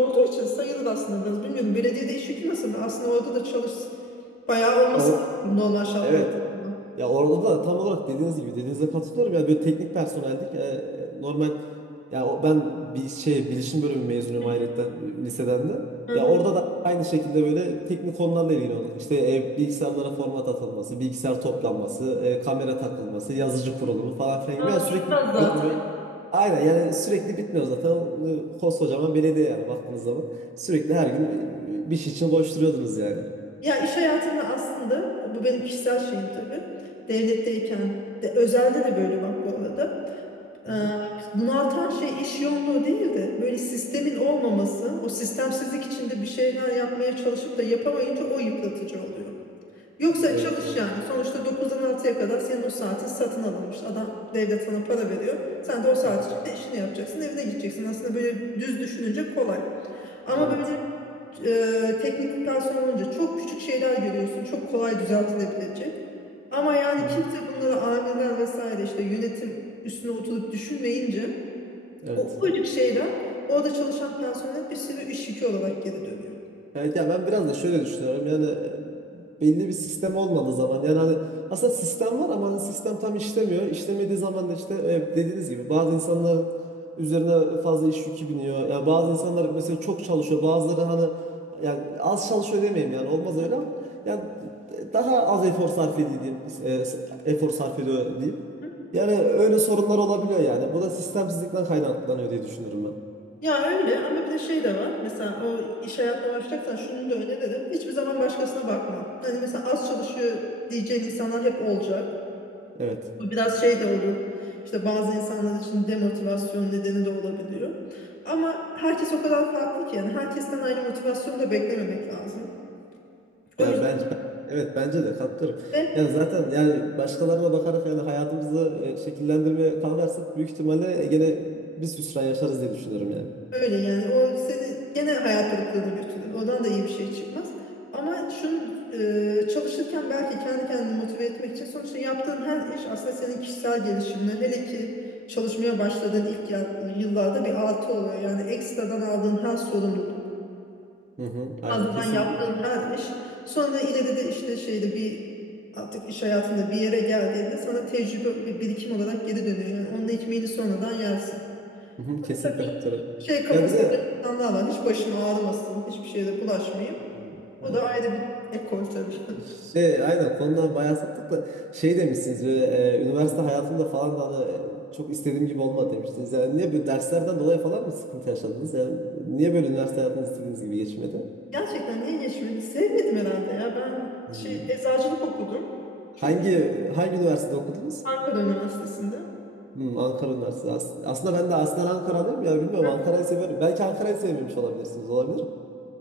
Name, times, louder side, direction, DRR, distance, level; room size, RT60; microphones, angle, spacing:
voice 1, 0.0-3.8 4.5-5.0 5.4-6.2 6.6-6.7 14.4-14.5 16.1-16.4 24.6-25.7 33.6-36.6 37.1-39.9 40.6-49.3 50.0-55.4 55.7-59.6 60.0-60.8 61.3-65.9 66.5-69.5 69.8-71.3 72.2-73.1 73.5-76.4 98.6-98.7 103.4-110.4 110.7-112.1 113.2-114.2 114.7-122.5 123.6-123.8 125.7-125.9 133.5-137.5 137.9-144.9 145.3-150.2 151.7-153.1 153.5-155.2 155.7-161.4 162.3-162.5 163.2-163.7 164.2-167.0 167.6-168.2 168.5-169.4 181.5-185.7 186.2-186.3 188.0-189.2 192.8-192.9, left 1 dB, 45° left, -1 dB, 1.3 m, -26 dB
voice 2, 7.0-11.6 12.1-15.9 16.1-25.0 25.4-25.8 26.3-30.3 30.6-33.3 40.7-40.9 50.2-50.7 60.3-60.6 67.0-67.2 72.0-72.2 76.7-81.2 81.5-86.5 87.0-91.2 91.5-93.7 94.1-98.4 98.9-103.0 112.8-113.0 123.6-124.0 124.5-133.3 151.2-152.4 162.0-163.0 163.5-164.0 167.1-167.8 169.6-181.3 184.3-184.6 186.2-188.0 189.7-195.5, right 2 dB, 40° right, 4 dB, 0.4 m, -25 dB
17.5 x 7.3 x 2.3 m, 2.7 s
head